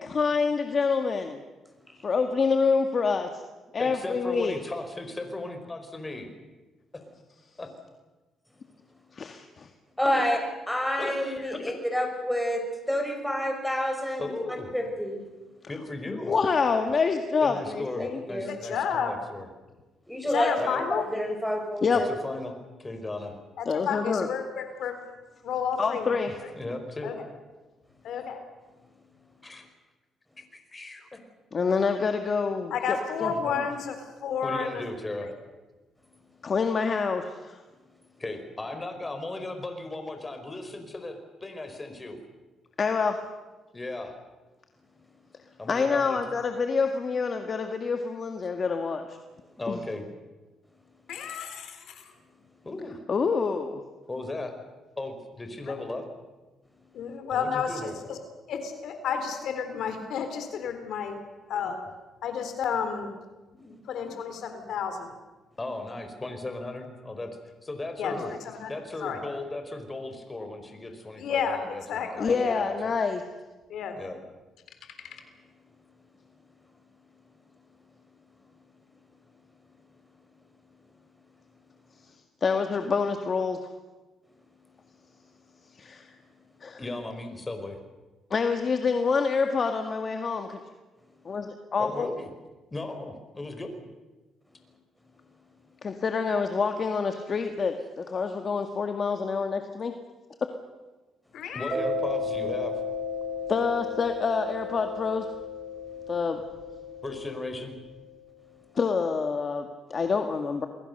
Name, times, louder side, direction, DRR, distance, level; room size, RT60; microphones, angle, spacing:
voice 1, 0.0-1.4 2.0-3.4 3.7-4.5 9.1-9.7 16.1-18.2 21.8-22.0 23.7-24.3 25.8-26.3 31.5-33.3 36.4-37.6 42.8-43.2 45.7-49.2 49.7-49.8 53.1-53.8 72.2-73.2 82.4-83.6 85.8-86.1 86.6-86.8 88.3-90.6 91.3-92.1 95.8-99.9 100.4-100.5 103.5-105.3 106.1-106.4 108.8-110.7, left 5 dB, 45° left, 5 dB, 1.9 m, -27 dB
voice 2, 3.8-6.3 7.6-7.7 11.0-11.7 14.2-14.7 15.7-16.4 17.4-19.5 20.6-20.8 21.9-22.5 22.8-23.4 26.2-27.1 29.4-29.6 30.5-31.2 33.2-33.3 34.4-35.3 38.2-42.2 43.7-44.2 45.6-46.2 49.5-50.0 52.6-53.0 54.1-54.5 55.0-56.1 57.3-57.9 63.5-63.8 65.6-67.4 67.6-68.3 68.7-72.9 74.0-74.2 86.8-87.8 91.7-92.3 92.7-93.7 101.5-102.8 107.0-107.7, left 2 dB, 20° left, 6 dB, 4.8 m, -36 dB
voice 3, 10.0-10.4 10.7-14.3 14.7-15.2 18.0-18.5 20.1-20.6 21.1-22.1, equal, 5° left, 3 dB, 6.1 m, -28 dB
voice 4, 18.5-19.1 20.2-21.1 23.6-25.0 25.4-26.2 27.0-27.2 28.0-28.4 32.7-34.8 35.2-35.3 51.1-52.1 55.7-55.8 56.9-58.2 58.5-61.2 61.5-61.8 62.2-63.1 63.9-65.1 68.0-68.1 68.4-68.7 69.0-69.2 71.2-72.6 73.7-74.0 75.0-75.1 101.3-101.8, left 6 dB, 75° left, 7 dB, 3.7 m, -31 dB
Mallet percussion, 101.7-108.1, left 4 dB, 35° right, 4.0 m, -34 dB
28.5 x 22.0 x 6.8 m, 1.2 s
cardioid pair, 90°, 0 cm